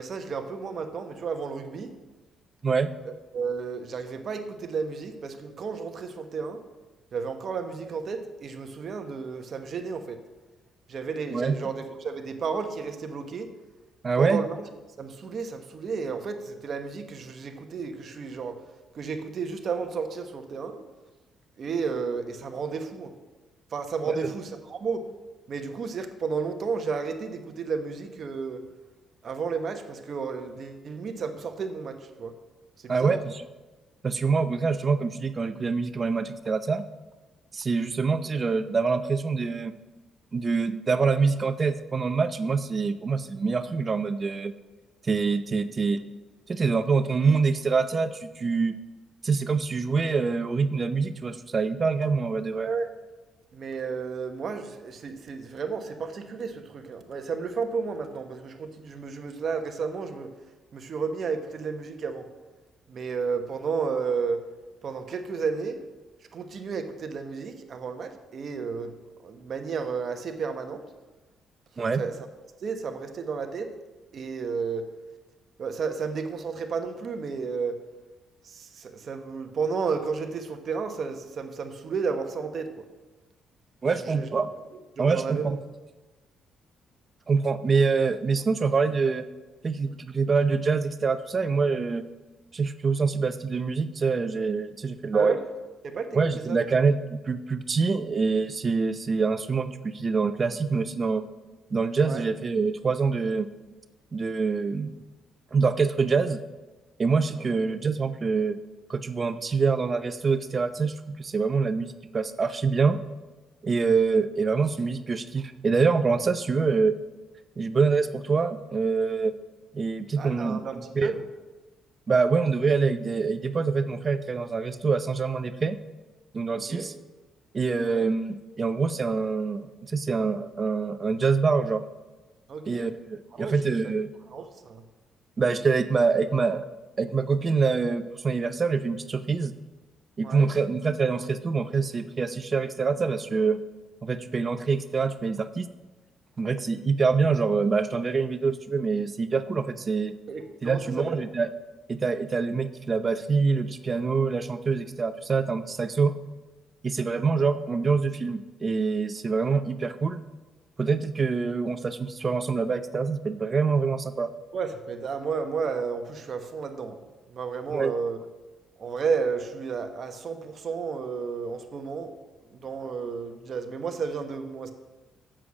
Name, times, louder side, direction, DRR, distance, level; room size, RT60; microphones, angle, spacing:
voice 1, 0.0-1.9 3.1-6.6 7.1-10.2 10.9-13.5 14.2-14.6 15.0-18.6 18.9-20.8 21.6-23.1 23.7-25.1 25.5-28.6 29.2-32.3 32.8-33.2 52.5-52.9 53.5-60.3 60.7-62.3 62.9-64.4 64.8-65.8 66.3-68.9 69.2-70.8 72.0-72.1 72.6-73.7 74.1-74.9 75.6-77.8 78.4-82.9 84.0-84.3 85.0-85.5 95.1-95.4 95.8-96.6 102.0-102.2 107.4-107.5 120.2-121.2 126.5-126.9 127.8-128.1 132.5-132.9 133.3-133.6 134.3-134.8 140.2-140.5 150.3-151.2 164.5-168.2 168.8-172.1 172.5-174.7, right 5 dB, 55° right, 6 dB, 1.1 m, -32 dB
voice 2, 2.6-2.9 11.3-11.6 14.0-14.4 24.1-24.3 32.9-33.4 34.0-36.9 37.5-39.7 40.3-44.5 45.0-46.0 46.5-48.7 49.2-52.7 71.8-72.0 83.8-84.5 85.0-85.6 87.3-89.3 89.6-92.0 92.5-95.4 96.1-101.2 101.7-103.5 104.1-104.9 105.5-106.4 107.0-108.6 108.9-113.0 113.6-117.0 117.6-119.3 119.7-120.6 121.0-121.1 122.1-125.8 126.3-126.9 127.5-131.8 132.7-134.1 135.4-136.6 137.0-139.5 140.2-143.6 144.0-145.7 146.4-150.2 150.6-151.5 151.9-156.2 156.8-160.2 160.8-164.3 167.7-167.9, right 4 dB, 35° right, 12 dB, 0.6 m, -25 dB
7.6 x 6.4 x 7.0 m, 1.2 s
cardioid pair, 90°, 0 cm